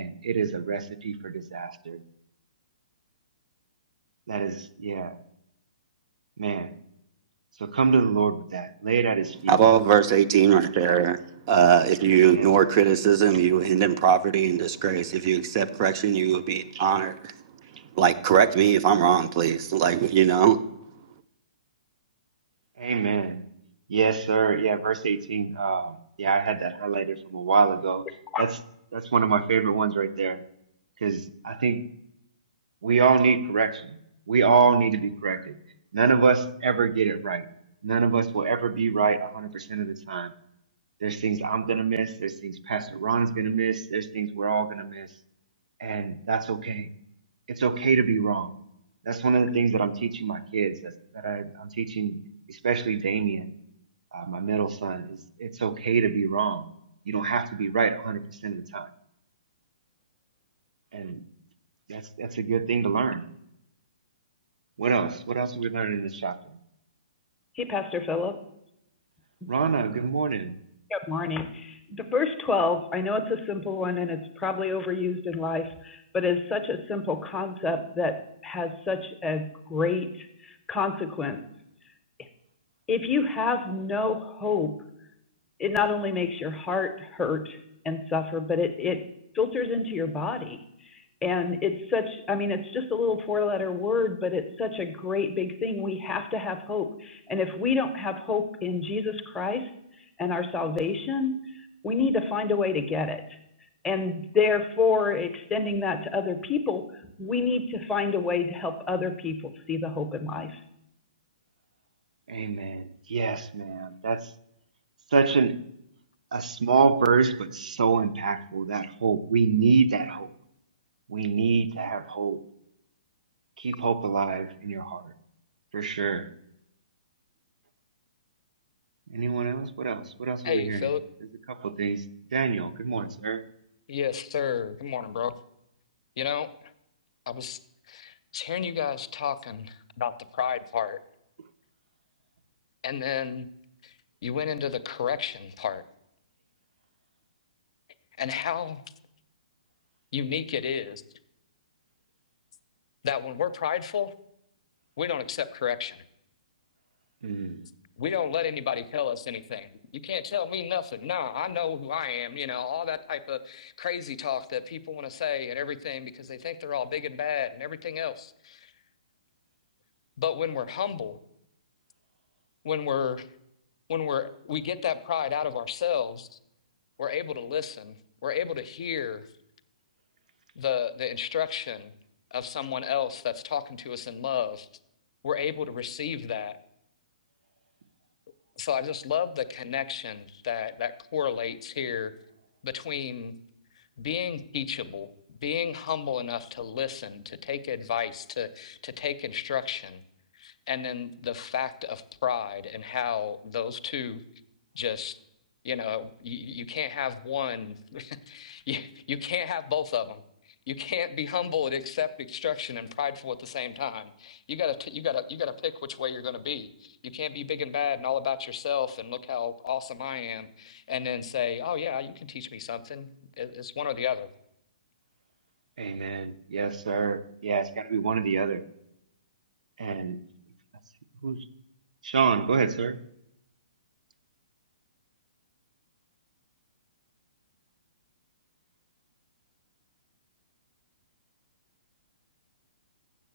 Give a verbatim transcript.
It is a recipe for disaster. That is, yeah. Man. So come to the Lord with that. Lay it at his feet. How about verse eighteen right there? Uh, if you ignore criticism, you will end in poverty and disgrace. If you accept correction, you will be honored. Like, correct me if I'm wrong, please. Like, you know. Amen. Yes, sir. Yeah, verse eighteen. Uh, yeah, I had that highlighted from a while ago. That's that's one of my favorite ones right there. Because I think we all need correction. We all need to be corrected. None of us ever get it right. None of us will ever be right one hundred percent of the time. There's things I'm going to miss. There's things Pastor Ron's going to miss. There's things we're all going to miss. And that's okay. It's okay to be wrong. That's one of the things that I'm teaching my kids, that's, that I, I'm teaching, especially Damien, uh, my middle son, is it's okay to be wrong. You don't have to be right one hundred percent of the time. And that's that's a good thing to learn. What else? What else are we learning in this chapter? Hey, Pastor Philip. Rana, good morning. Good morning. The verse twelve, I know it's a simple one and it's probably overused in life, but it's such a simple concept that has such a great consequence. If you have no hope, it not only makes your heart hurt and suffer, but it, it filters into your body. And it's such, I mean, it's just a little four-letter word, but it's such a great big thing. We have to have hope. And if we don't have hope in Jesus Christ and our salvation, we need to find a way to get it. And therefore, extending that to other people, we need to find a way to help other people see the hope in life. Amen. Yes, ma'am. That's such an, a small verse, but so impactful, that hope. We need that hope. We need to have hope. Keep hope alive in your heart, for sure. Anyone else? What else? What else are we Hey, hearing? Philip. There's a couple of things. Daniel, good morning, sir. Yes, sir. Good morning, bro. You know, I was, was hearing you guys talking about the pride part, and then you went into the correction part, and how unique it is that when we're prideful, we don't accept correction. Mm. We don't let anybody tell us anything. You can't tell me nothing. No, I know who I am. You know, all that type of crazy talk that people want to say and everything because they think they're all big and bad and everything else. But when we're humble, when we're when we're we get that pride out of ourselves, we're able to listen. We're able to hear the the instruction of someone else that's talking to us in love. We're able to receive that. So I just love the connection that, that correlates here between being teachable, being humble enough to listen, to take advice, to, to take instruction, and then the fact of pride and how those two just, you know, you, you can't have one, you, you can't have both of them. You can't be humble and accept instruction and prideful at the same time. You gotta, t- you gotta, you gotta pick which way you're gonna be. You can't be big and bad and all about yourself and look how awesome I am, and then say, "Oh yeah, you can teach me something." It's one or the other. Amen. Yes, sir. Yeah, it's got to be one or the other. And let's see, who's Sean? Go ahead, sir.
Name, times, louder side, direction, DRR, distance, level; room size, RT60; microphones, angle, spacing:
voice 1, 0.0-2.0 4.3-5.2 6.4-6.7 7.6-9.6 12.3-12.5 22.8-23.5 23.9-28.0 28.4-28.6 28.9-30.4 31.0-31.8 32.8-34.0 34.3-35.6 35.9-37.5 37.8-40.3 41.0-45.1 45.8-46.9 47.5-48.5 49.0-52.2 52.5-53.5 54.1-56.7 57.1-58.9 60.9-61.2 61.9-63.3 64.8-66.6 69.5-70.6 112.3-114.3 115.1-115.6 116.3-120.3 121.1-122.4 123.6-125.1 125.7-126.3 129.1-130.9 131.5-132.0 132.3-133.4 157.2-157.7 225.8-228.6 229.8-230.2 231.2-231.4 232.0-233.0, right 5 dB, 85° right, 10 dB, 0.7 m, -25 dB
voice 2, 9.5-11.2 11.5-17.3 18.0-20.6, right 9 dB, 30° right, 12 dB, 0.4 m, -20 dB
voice 3, 67.5-68.4 69.4-69.5 70.9-81.4 82.9-84.7 85.6-87.6 87.8-89.0 89.3-90.6 90.9-99.7 100.2-101.4 101.8-103.4 103.8-106.8 107.2-110.6, left 4 dB, 10° left, 8 dB, 0.7 m, -28 dB
voice 4, 130.4-131.0 133.9-135.4 136.2-136.5 137.3-137.6 137.9-141.0 142.8-143.5 143.8-143.9 144.2-145.8 148.2-148.8 150.1-151.0 153.0-154.1 155.0-156.0 158.0-168.7 170.2-171.2 172.6-173.3 173.9-176.3 177.0-178.0 178.2-179.3 180.6-181.9 182.3-184.7 185.2-186.6 188.6-192.1 192.6-193.3 194.0-195.1 195.4-200.0 200.4-204.2 204.7-205.2 205.6-210.2 210.7-223.1 223.4-224.3, left 8 dB, 55° left, 14 dB, 0.6 m, -31 dB
7.4 x 6.6 x 7.9 m, 0.78 s
hypercardioid pair, 165°, 4 cm